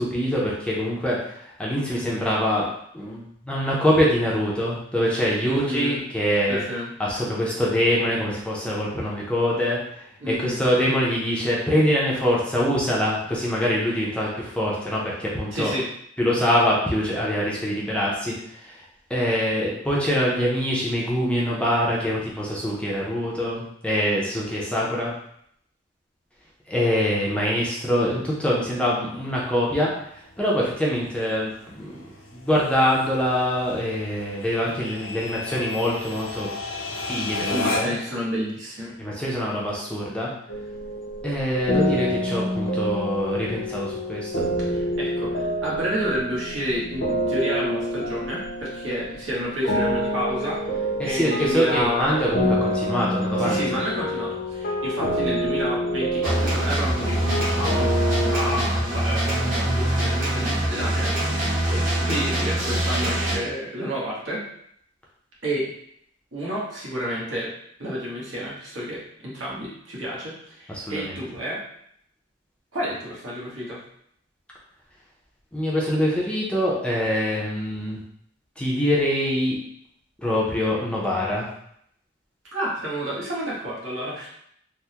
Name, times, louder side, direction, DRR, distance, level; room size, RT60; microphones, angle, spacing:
voice 1, 0.0-2.7 2.9-6.6 7.0-15.7 16.2-18.8 19.1-25.1 26.7-29.9 30.4-31.9 32.3-36.5 37.0-37.9 39.0-40.3 41.2-44.4 51.0-53.8 61.7-61.9 70.7-71.2 75.5-78.0 78.6-79.6 80.2-81.5, equal, 5° left, -5 dB, 0.5 m, -24 dB
voice 2, 5.4-6.0 6.5-6.9 10.2-10.6 15.5-15.9 37.4-38.9 44.7-50.8 51.0-52.2 53.4-57.9 58.3-61.7 62.0-64.4 65.4-65.7 66.3-67.5 67.8-71.6 72.7-73.8 82.5-84.3, equal, 70° right, -5 dB, 1.0 m, -30 dB
sound 1, 27.9-38.1, left 3 dB, 85° left, 0.8 m, -35 dB
sound 2, 40.5-49.3 49.6-58.6, equal, 50° left, 0.6 m, -27 dB
sound 3, 56.2-63.4, right 1 dB, 45° right, 1.1 m, -24 dB
3.4 x 2.1 x 2.8 m, 0.70 s
head